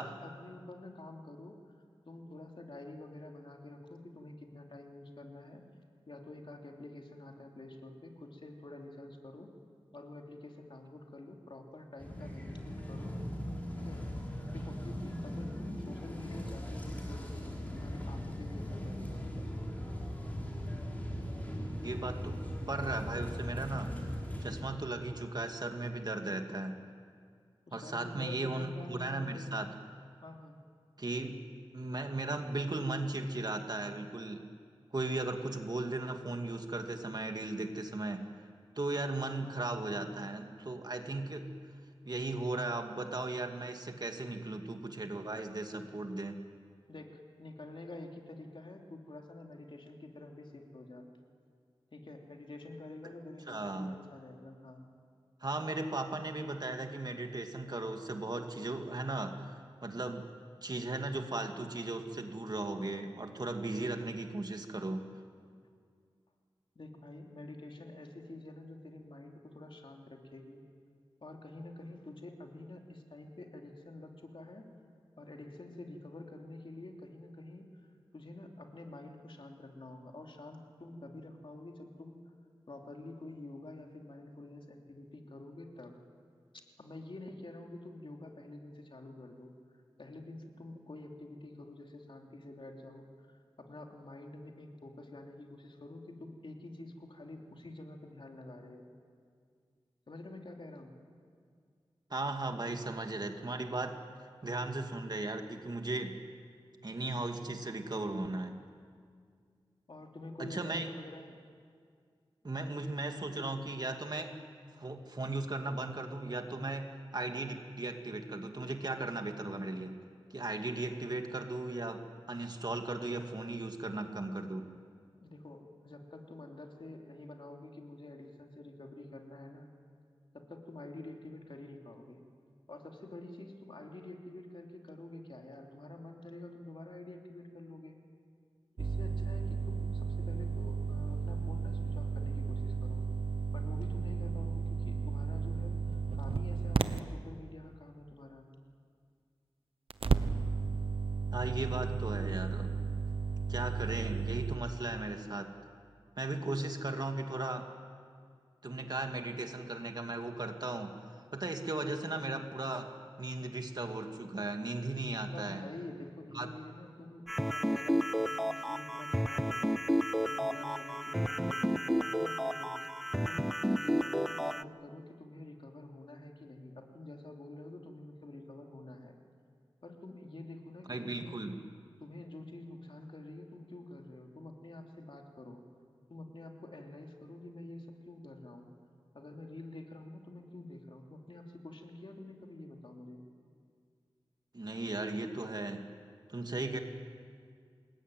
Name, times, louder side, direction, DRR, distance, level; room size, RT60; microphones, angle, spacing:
voice 1, 0.0-1.6 2.1-5.6 6.1-9.5 9.9-13.1 13.7-14.0 14.5-19.5 27.7-29.5 30.2-30.6 46.9-51.1 51.9-54.8 66.7-70.6 71.2-74.7 75.2-77.7 78.1-82.2 82.7-86.0 86.8-89.5 90.0-98.9 100.1-100.9 109.9-111.4 125.2-129.7 130.3-132.2 132.7-138.0 138.8-143.0 143.5-148.5 165.3-172.8 173.2-179.2 179.8-181.4 182.0-185.6 186.1-188.7 189.1-193.2, left 2 dB, 60° left, 2 dB, 3.1 m, -48 dB
sound 1, 12.0-24.6, equal, 15° left, 5.1 m, -39 dB
voice 2, 21.7-23.9 24.4-26.8 27.7-29.7 31.0-31.4 31.7-34.5 34.9-38.3 38.8-41.5 42.1-46.4 53.5-53.9 55.4-60.3 60.6-65.1 102.1-104.0 104.4-106.2 106.8-108.6 110.4-110.9 112.4-114.3 114.8-116.9 117.1-119.9 120.3-122.0 122.3-124.7 151.3-152.7 153.5-155.5 156.2-157.7 158.6-162.9 163.2-165.7 166.3-166.5 180.9-181.6 194.5-195.9 196.3-196.8, right 2 dB, 45° right, 5 dB, 2.4 m, -37 dB
sound 2, 138.8-147.0 149.9-154.6, right 5 dB, 75° right, 0.9 m, -34 dB
sound 3, 167.3-174.6, equal, ahead, 0.7 m, -32 dB
28.0 x 21.0 x 9.3 m, 2.1 s
wide cardioid pair, 70°, 9 cm